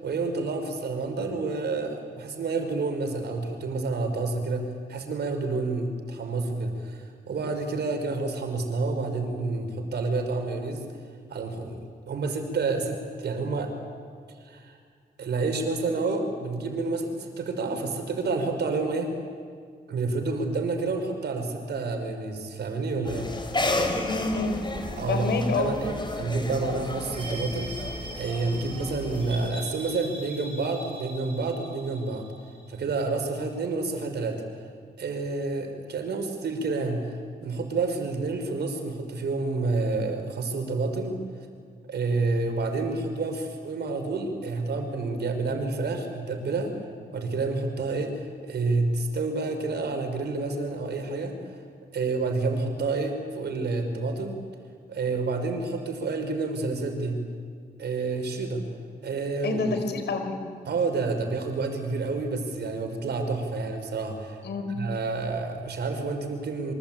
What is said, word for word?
وهي وانت تطلعهم في السلمندر، وبحيث ان هم ياخدوا لون مثلا، او تحطهم مثلا على طاسه كده بحيث ان هم ياخدوا لون يتحمصوا كده. وبعد كده كده خلاص حمصناه، وبعدين نحط عليه بقى طبعا مايونيز على الفرن. هما ست ست يعني هما العيش مثلا اهو بنجيب منه مثلا ست قطع، فالست قطع نحط عليهم ايه، بنفردهم قدامنا كده ونحط على الستة مايونيز. فاهماني ولا ايه؟ اه فاهمك اه. تمام. هنجيب بقى معانا نص الطماطم، إيه، هنجيب مثلا هنقسم مثلا اتنين جنب بعض اتنين جنب بعض واتنين جنب بعض، فكده رصة فيها اتنين ورصة فيها تلاتة، إيه كأنها مستطيل كده يعني. نحط بقى في الاتنين اللي في النص نحط فيهم آه، خس وطماطم. آه، وبعدين بنحط بقى في فوقهم على طول، آه، طبعا بنجي- بنعمل الفراخ نتبلها، وبعد كده بنحطها ايه، آه، تستوي بقى كده على جريل مثلا او اي حاجه. آه، وبعد كده بنحطها ايه فوق الطماطم. آه، وبعدين بنحط فوقها الجبنه المثلثات دي، آه، الشيدر. اه ايه ده ده كتير قوي. آه، ده ده بياخد وقت كبير قوي، بس يعني هو بيطلع تحفه يعني بصراحه. مم. انا مش عارف، هو انت ممكن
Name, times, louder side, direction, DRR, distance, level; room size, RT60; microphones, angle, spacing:
voice 1, 0.0-10.8 11.3-11.8 12.1-13.7 14.4-14.8 15.2-19.1 19.9-23.3 25.0-27.8 28.2-32.3 32.7-34.4 35.0-37.0 37.4-41.2 41.9-46.7 47.1-51.6 51.9-54.4 54.9-57.2 57.8-58.6 59.0-59.8 60.6-64.4 64.7-66.7, right 3 dB, 75° right, 6 dB, 4.9 m, -29 dB
sound 1, 23.0-29.5, left 2 dB, 25° left, 4.5 m, -32 dB
voice 2, 24.0-24.5 25.1-25.7 59.4-60.3 64.4-64.8, left 4 dB, 80° left, 7 dB, 4.6 m, -27 dB
sound 2, 27.1-33.4, right 1 dB, 30° right, 8.0 m, -42 dB
27.5 x 24.5 x 8.9 m, 2.1 s
cardioid pair, 85°, 18 cm